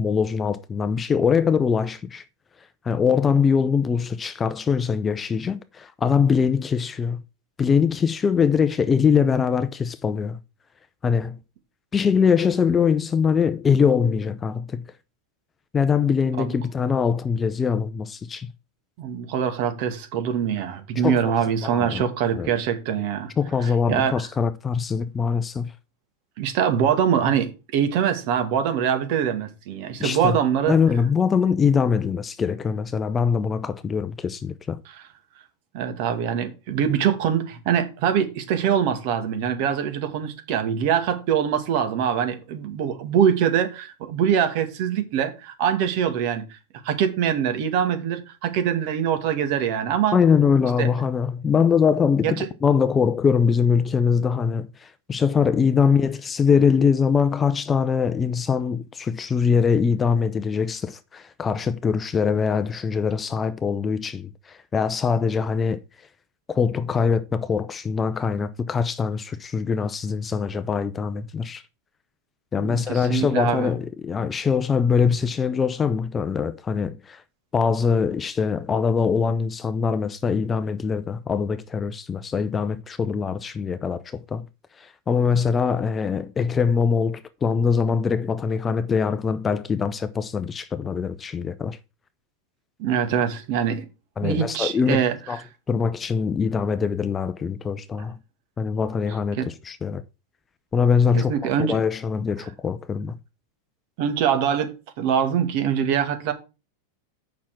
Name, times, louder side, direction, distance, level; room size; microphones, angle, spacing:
voice 1, 0.0-2.2 2.8-7.2 7.6-10.4 11.0-11.4 11.9-14.9 15.7-18.5 21.0-21.2 21.7-22.0 22.4-22.5 23.4-25.7 30.0-30.4 30.7-34.8 50.1-65.8 66.5-71.6 72.5-77.2 77.5-84.5 84.8-91.8 94.2-95.0 95.3-95.4 95.7-98.2 98.6-100.0 100.7-103.1, left 6 dB, 15° left, 0.5 m, -22 dB
voice 2, 19.0-23.3 23.6-24.3 26.4-30.8 35.7-46.5 46.8-50.2 50.8-50.9 52.2-52.5 72.6-73.7 92.8-93.9 94.2-95.2 99.4-99.5 101.1-101.8 104.0-106.3, right 8 dB, 50° right, 2.0 m, -23 dB
7.1 x 5.8 x 6.0 m
supercardioid pair, 140°, 0 cm